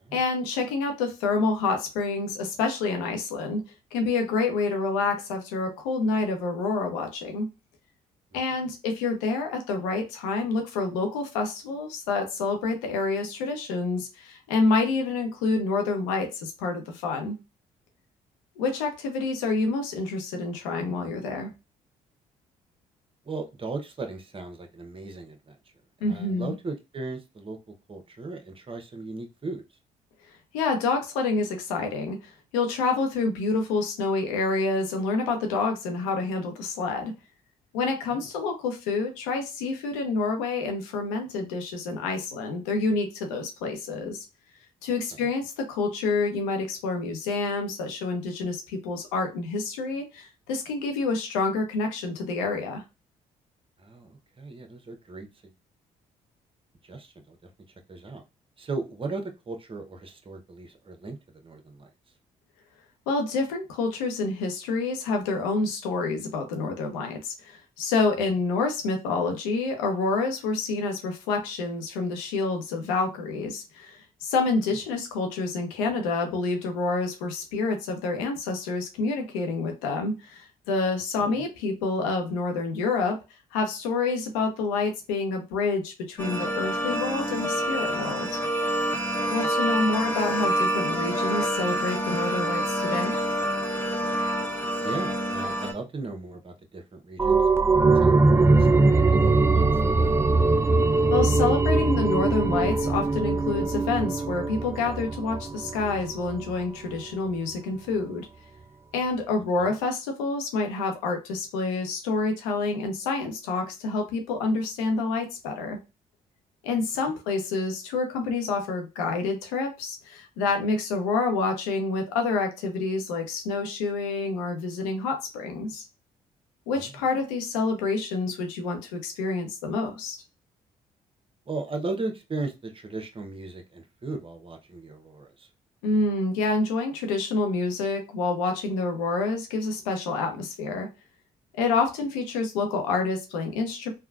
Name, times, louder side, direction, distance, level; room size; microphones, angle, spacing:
voice 1, 0.1-3.6 3.9-7.5 8.3-17.4 18.6-21.5 26.0-26.5 30.5-37.1 37.7-44.2 44.8-52.8 63.1-83.2 83.5-88.3 89.3-93.1 101.1-108.3 108.9-115.8 116.6-125.8 126.7-130.2 135.8-140.9 141.6-143.9, left 3 dB, 90° left, 0.8 m, -28 dB
voice 2, 23.3-25.6 26.0-27.6 27.9-29.6 38.1-38.3 45.2-45.3 53.8-55.5 56.9-57.4 57.9-58.2 58.6-61.2 61.4-61.9 81.4-81.5 94.8-97.4 98.0-98.2 98.6-100.2 109.6-109.7 117.0-117.1 126.7-126.9 131.5-135.5, right 3 dB, 30° right, 0.9 m, -37 dB
sound 1, 86.2-95.7, right 1 dB, 10° left, 1.2 m, -27 dB
sound 2, 97.2-106.5 106.9-107.0, right 3 dB, 15° right, 0.3 m, -21 dB
3.4 x 2.2 x 2.4 m
hypercardioid pair, 55°, 17 cm